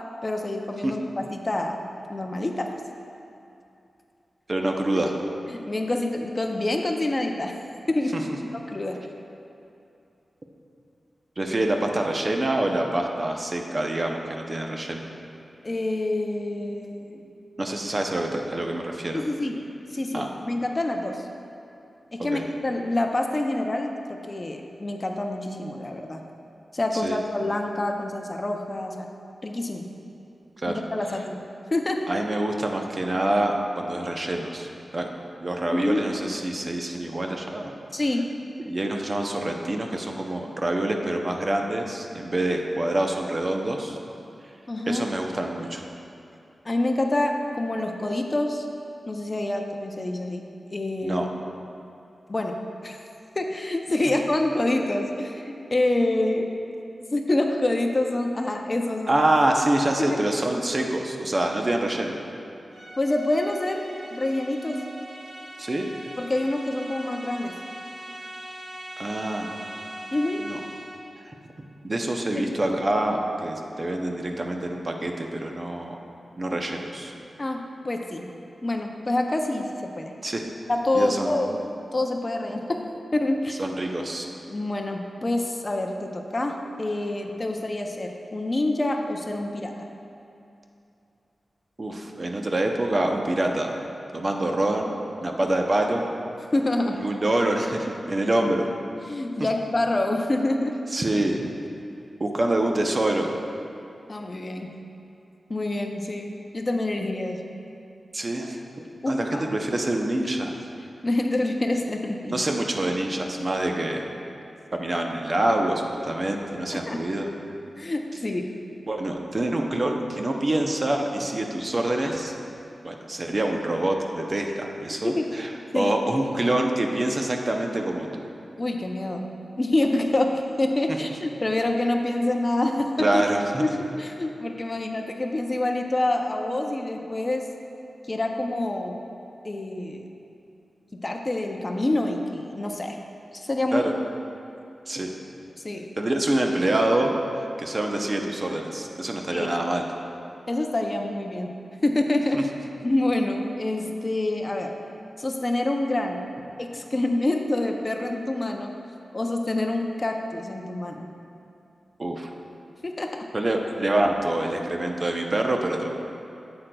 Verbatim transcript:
pero seguir comiendo tu pastita normalita, pues. Pero no cruda. Bien, cocin- bien cocinadita. No cruda. ¿Prefieres la pasta rellena o la pasta seca, digamos, que no tiene relleno? Eh... No sé si sabes a lo que, a lo que me refiero. Sí, sí, sí, sí. Ah. Me encantan las dos. Es que okay. me, la pasta en general creo que me encanta muchísimo, la verdad. O sea, con sí. salsa blanca, con salsa roja, o sea, riquísimo. Claro. Me encanta la salsa. A mí me gusta más que nada cuando es rellenos. Los ravioles, no sé si se dicen igual allá. Sí. Y hay unos que se llaman sorrentinos, que son como ravioles pero más grandes, en vez de cuadrados son redondos. Uh-huh. Esos me gustan mucho. A mí me encanta como los coditos, no sé si allá también se dice así. Eh, no. Bueno, se llaman coditos. Eh, los coditos son, ajá, esos. Ah, sí, ya sé, pero son secos, o sea, no tienen relleno. Pues se pueden hacer rellenitos. ¿Sí? Porque hay unos que son como más grandes. Ah, uh-huh. No. De esos he visto acá que te venden directamente en un paquete, pero no, no rellenos. Ah, pues sí. Bueno, pues acá sí, sí se puede. Sí. Acá todo, son, todo, todo se puede rellenar. Son ricos. Bueno, pues a ver, te toca. Eh, ¿Te gustaría ser un ninja o ser un pirata? Uf, en otra época un pirata, tomando ron, una pata de palo y un loro en el hombro. Jack Sparrow. Sí, buscando algún tesoro. Ah, muy bien. Muy bien, sí. Yo también elegiría eso. Sí. Ah, la gente prefiere ser un ninja. La gente prefiere ser un ninja. No sé mucho de ninjas, más de que caminaban en el agua, supuestamente, no hacían ruido. Sí. Bueno, tener un clon que no piensa y sigue tus órdenes, bueno, sería un robot de Tesla, eso. Sí. O un clon que piensa exactamente como tú. Uy, qué miedo. Yo creo que prefiero que no piense nada. Claro. Porque imagínate que piense igualito a, a vos y después quiera como eh, quitarte del camino y que, no sé, eso sería muy... Claro. Sí. Sí. Tendrías un empleado que solamente sigue tus órdenes. Eso no estaría sí. nada mal. Eso estaría muy bien. Bueno, este, a ver, sostener un gran excremento de perro en tu mano o sostener un cactus en tu mano. Uf. Yo le, levanto el excremento de mi perro, pero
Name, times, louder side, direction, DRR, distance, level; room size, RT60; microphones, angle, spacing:
voice 1, 0.2-2.7 5.5-7.5 7.9-8.3 8.7-9.0 15.6-17.2 19.1-19.7 19.9-21.2 22.1-26.2 26.7-29.1 29.4-29.9 30.7-31.4 31.7-32.0 35.7-36.1 37.9-38.3 44.7-45.1 46.7-48.7 49.1-50.5 50.7-51.2 52.3-53.0 53.3-56.5 57.1-59.2 60.0-60.1 60.5-60.6 63.0-63.8 64.1-64.8 66.2-67.5 70.1-70.4 72.3-72.5 77.4-78.3 78.6-80.1 80.7-81.6 81.9-82.9 83.1-83.7 84.5-89.7 96.5-97.0 99.0-100.8 104.1-104.8 105.5-107.4 109.0-109.5 111.0-112.5 116.7-117.0 117.8-118.5 124.9-125.3 125.7-126.0 128.6-129.3 129.6-133.2 133.6-137.5 138.1-139.0 139.4-140.0 140.9-143.0 143.3-143.9 145.6-145.9 149.3-149.5 150.5-151.5 151.8-152.4 152.8-154.7 155.2-156.2 156.6-158.7 159.1-161.1 162.8-163.2, left 2 dB, 30° left, 3 dB, 0.5 m, -27 dB
voice 2, 4.5-5.1 8.1-8.2 11.4-15.1 17.6-19.2 20.1-20.3 22.3-22.4 27.0-27.2 30.6-30.7 32.1-35.1 35.4-37.7 38.7-44.0 44.9-45.8 51.0-51.3 59.1-62.2 65.6-65.9 69.0-69.5 70.4-70.6 71.3-71.4 71.8-76.0 76.4-77.1 80.2-80.4 80.9-81.4 83.6-84.3 91.8-93.8 94.1-94.9 95.2-96.1 97.0-98.7 100.9-101.4 102.2-103.3 108.1-108.6 109.1-110.5 112.3-114.1 114.7-117.3 118.9-122.3 122.8-128.3 130.9-131.0 133.0-133.6 143.7-143.9 144.9-145.1 146.0-147.1 147.6-149.8 152.3-152.4 162.0-162.3 163.3-165.9, right 1 dB, 35° right, 2 dB, 0.6 m, -26 dB
sound 1, 62.7-71.2, right 1 dB, 60° right, 1.6 m, -41 dB
9.8 x 7.7 x 2.2 m, 2.6 s
wide cardioid pair, 105°, 0 cm